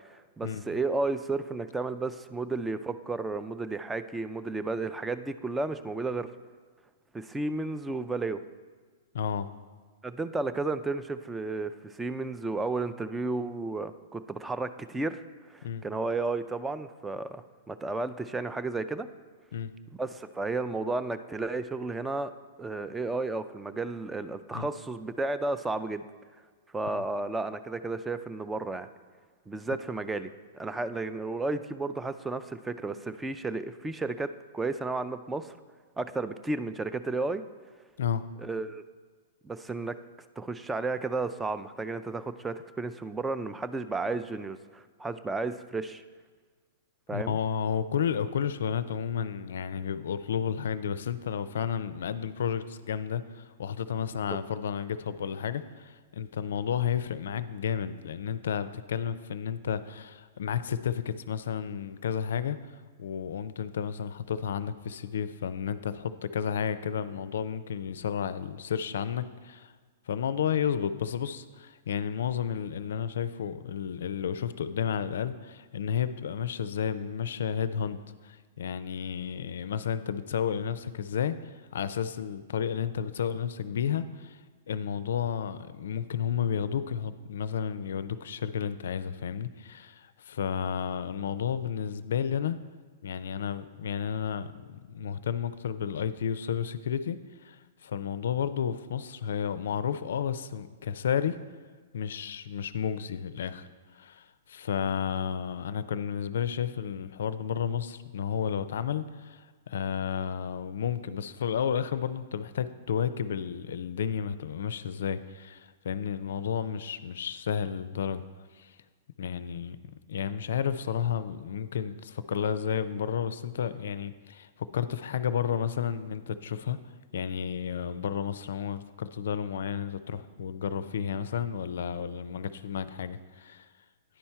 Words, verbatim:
بس امم. اي اي صرف انك تعمل بس موديل يفكر، موديل يحاكي، موديل يبدل، الحاجات دي كلها مش موجودة غير في سيمنز وفاليو. اه. قدمت على كذا انترنشيب في في سيمنز، واول انترفيو كنت بتحرك كتير، امم. كان هو اي اي طبعا، فما اتقبلتش يعني وحاجة زي كده. امم. بس فهي الموضوع انك تلاقي شغل هنا اي اي او في المجال ال- التخصص بتاعي ده صعب جدا. فلا انا كده كده شايف ان بره يعني، بالذات في مجالي انا ح... لكن والاي تي برضه حاسه نفس الفكره، بس في شل... في شركات كويسه نوعا ما في مصر اكتر بكتير من شركات الاي اي. اه. بس انك تخش عليها كده صعب، محتاج ان انت تاخد شويه اكسبيرينس من بره، ان محدش بقى عايز جونيورز، محدش بقى عايز فريش، ما فاهم. هو هو كل كل الشغلانات عموما يعني بيبقوا يطلبوا الحاجات دي، بس انت لو فعلا مقدم بروجكتس جامده وحطيتها مثلا على بالظبط. فرضا على جيت هاب ولا حاجه، انت الموضوع هيفرق معاك جامد، لان انت بتتكلم في ان انت معاك سيرتيفيكتس مثلا كذا حاجه، وقمت انت مثلا حطيتها عندك في السي في، فان انت تحط كذا حاجه كده الموضوع ممكن يسرع السيرش عنك، فالموضوع يظبط. بس بص، يعني معظم ال- اللي انا شايفه ال- اللي شفته قدامي على الاقل، ان هي بتبقى ماشيه ازاي، ماشيه هيد هانت. يعني مثلا انت بتسوق لنفسك ازاي، على اساس الطريقه اللي انت بتسوق لنفسك بيها الموضوع ممكن هما بياخدوك يحط مثلا يودوك الشركه اللي انت عايزها، فاهمني؟ فالموضوع بالنسبه لي انا، يعني انا يعني انا مهتم اكتر بالاي تي والسايبر سيكيورتي. فالموضوع برضو في مصر هي معروف اه، بس كساري مش مش مجزي في الاخر. فانا كان بالنسبه لي شايف الحوار ده بره مصر ان هو لو اتعمل آه ممكن، بس في الاول والاخر برضو انت محتاج تواكب ال- الدنيا ما هتبقى ماشيه ازاي، فاهمني؟ الموضوع مش مش سهل للدرجه. يعني يعني مش عارف صراحه ممكن تفكر لها ازاي بره، بس انت يعني فكرت في حاجه بره مثلا انت تشوفها؟ يعني بره مصر عموما فكرت في دولة معينة انت تروح وتجرب فيها مثلا، ولا ولا ما جاتش في دماغك حاجة؟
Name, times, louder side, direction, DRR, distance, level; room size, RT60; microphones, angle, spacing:
voice 1, 0.0-6.3 7.1-8.4 10.0-15.2 15.5-19.1 20.0-22.3 22.6-26.0 26.7-28.9 29.5-35.6 36.0-37.4 38.4-38.8 39.4-40.0 40.4-46.0 47.1-47.4, right 3 dB, 10° right, 12 dB, 0.3 m, -33 dB
voice 2, 9.1-9.5 15.6-15.8 19.5-19.7 24.5-24.7 26.9-27.0 38.0-38.2 47.1-62.6 63.0-69.7 70.1-84.4 84.7-92.6 93.0-97.6 97.8-101.4 101.9-118.2 118.6-118.7 119.2-119.8 120.1-126.8 127.1-133.7, left 8 dB, 70° left, 13 dB, 0.4 m, -32 dB
10.5 x 4.5 x 4.3 m, 1.5 s
hypercardioid pair, 120°, 0 cm